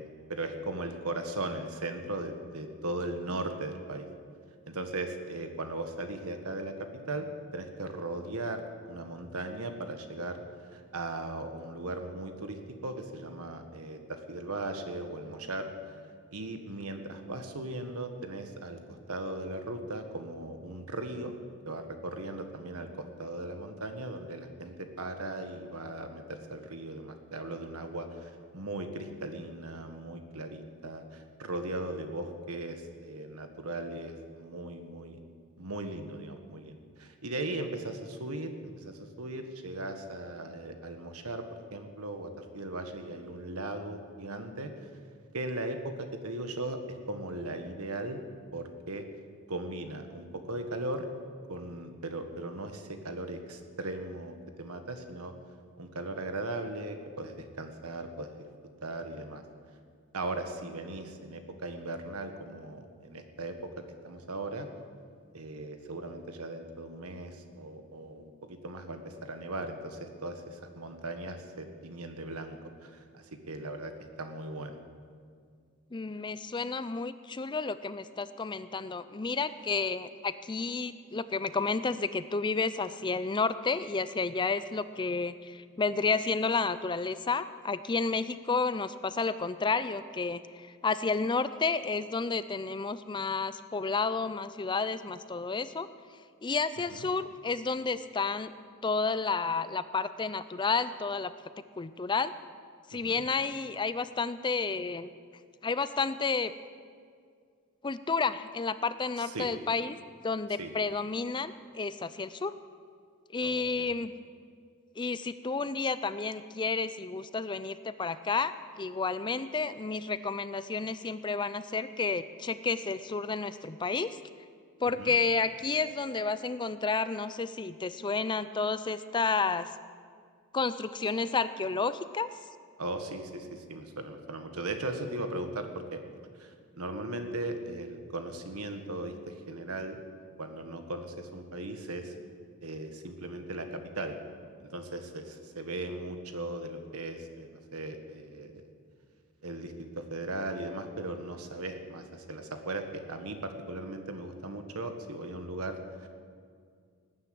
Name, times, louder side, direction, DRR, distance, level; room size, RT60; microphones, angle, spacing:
voice 1, 0.0-4.1 4.7-7.3 7.5-10.4 10.7-15.7 16.3-21.3 21.6-35.2 35.6-41.4 41.7-44.9 45.3-46.8 47.1-48.2 48.5-49.0 49.5-51.1 51.5-55.3 55.8-58.4 58.8-59.4 60.1-64.7 65.3-73.9 74.2-74.8 96.9-97.1 102.9-103.2 109.2-109.5 110.6-110.7 113.4-113.9 125.0-125.2 132.8-136.0 136.4-140.0 140.4-142.2 142.6-144.2 144.7-148.6 149.4-156.1, right 2 dB, 85° right, 7 dB, 1.6 m, -38 dB
voice 2, 75.9-95.9 96.4-98.5 98.8-101.3 101.8-102.3 102.9-105.1 105.6-106.5 107.8-110.0 110.2-112.5 113.3-114.1 115.0-124.2 124.8-129.7 130.5-132.3, left 4 dB, 20° left, 14 dB, 0.4 m, -31 dB
18.5 x 10.0 x 7.8 m, 2.1 s
head